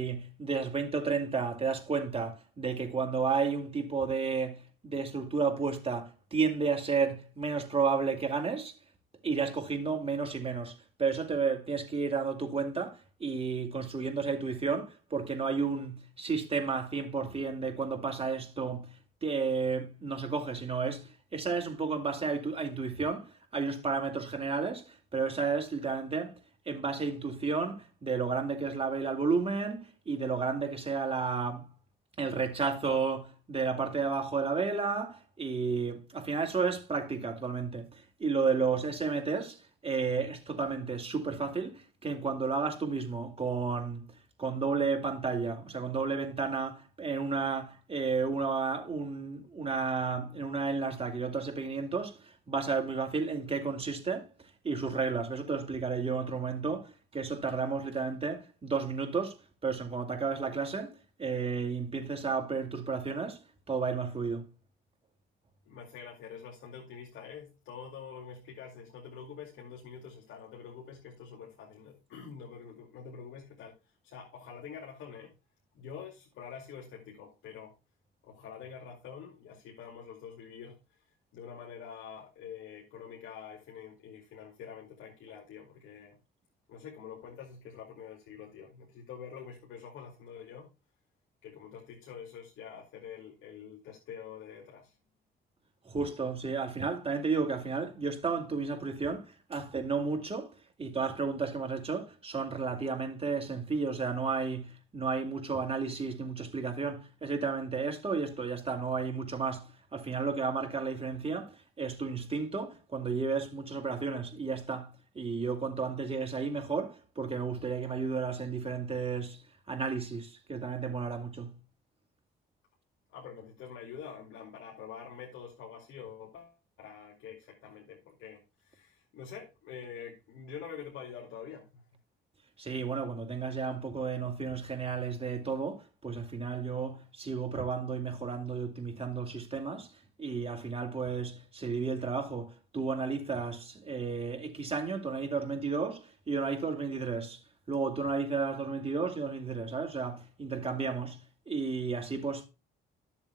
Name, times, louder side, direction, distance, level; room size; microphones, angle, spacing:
voice 1, 0.0-8.8 9.2-26.4 26.7-31.7 32.2-64.5 95.8-121.6 132.6-147.4 147.7-152.5, right 5 dB, 30° right, 2.3 m, -32 dB
voice 2, 65.7-73.8 74.0-75.3 75.7-77.7 78.2-81.0 81.3-86.2 86.7-90.7 91.4-94.9 123.1-131.8, left 7 dB, 85° left, 2.3 m, -46 dB
13.0 x 7.2 x 2.3 m
cardioid pair, 90°, 20 cm